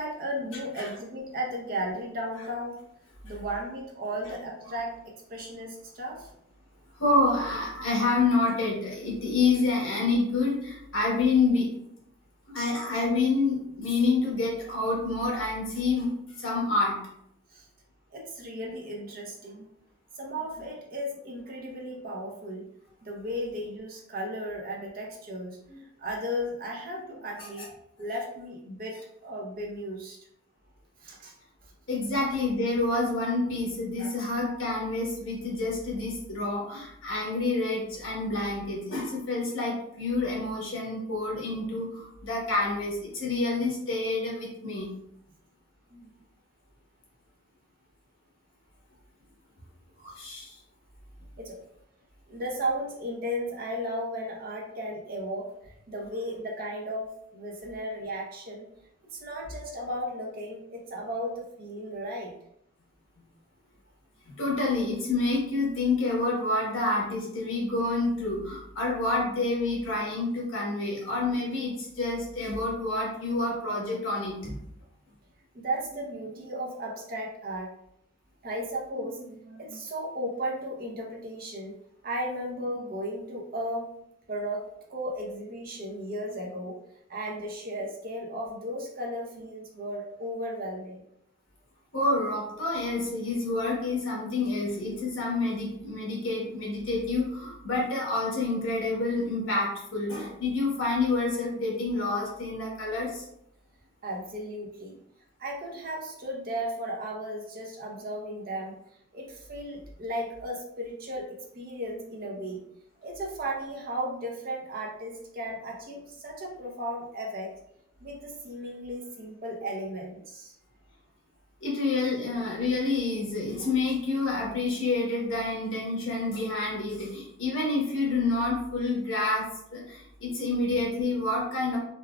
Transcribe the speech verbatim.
At a new exhibit at the gallery downtown, the one with all the abstract expressionist stuff. Oh, I have not it. It is any good. I've been be- I, I've been meaning to get out more and see some art. It's really interesting. Some of it is incredibly powerful, the way they use color and the textures. Others, I have to admit, left me a bit uh, bemused. Exactly, there was one piece, this hug canvas with just this raw, angry reds and blankets. It feels like pure emotion poured into the canvas. It's really stayed with me. It's okay. The sounds intense. I love when art can evoke the way, the kind of visceral reaction. It's not just about looking, it's about the feeling, right? Totally, it's make you think about what the artist we going through, or what they we trying to convey, or maybe it's just about what your project on it. That's the beauty of abstract art. I suppose it's so open to interpretation. I remember going to a Rothko exhibition years ago, and the sheer scale of those color fields were overwhelming. Oh, Rocto, yes, his work is something else. It's some medic- medicate, meditative, but also incredible, impactful. Did you find yourself getting lost in the colors? Absolutely. I could have stood there for hours just observing them. It felt like a spiritual experience in a way. It's a funny how different artists can achieve such a profound effect with the seemingly simple elements. It real, uh, really is. It's make you appreciate the intention behind it, even if you do not full grasp. It's immediately what kind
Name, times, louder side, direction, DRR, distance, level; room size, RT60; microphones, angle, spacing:
voice 1, 0.0-2.8 3.2-6.3 17.5-17.7 18.1-19.7 20.1-22.7 23.0-27.7 28.0-30.2 31.0-31.3 45.9-46.1 51.3-51.6 52.3-58.7 59.1-62.3 64.3-64.4 73.2-73.4 75.5-77.7 78.4-81.8 82.0-83.9 84.3-86.8 87.1-91.0 104.0-105.0 105.4-108.8 109.1-112.6 113.0-117.5 118.0-120.5, equal, 45° right, -2 dB, 0.6 m, -35 dB
voice 2, 7.0-11.7 12.5-17.0 27.4-27.7 31.9-44.9 50.0-50.6 64.4-74.6 91.9-103.2 121.6-131.8, left 3 dB, 80° left, -3 dB, 1.1 m, -28 dB
3.5 x 2.2 x 2.2 m, 0.74 s
head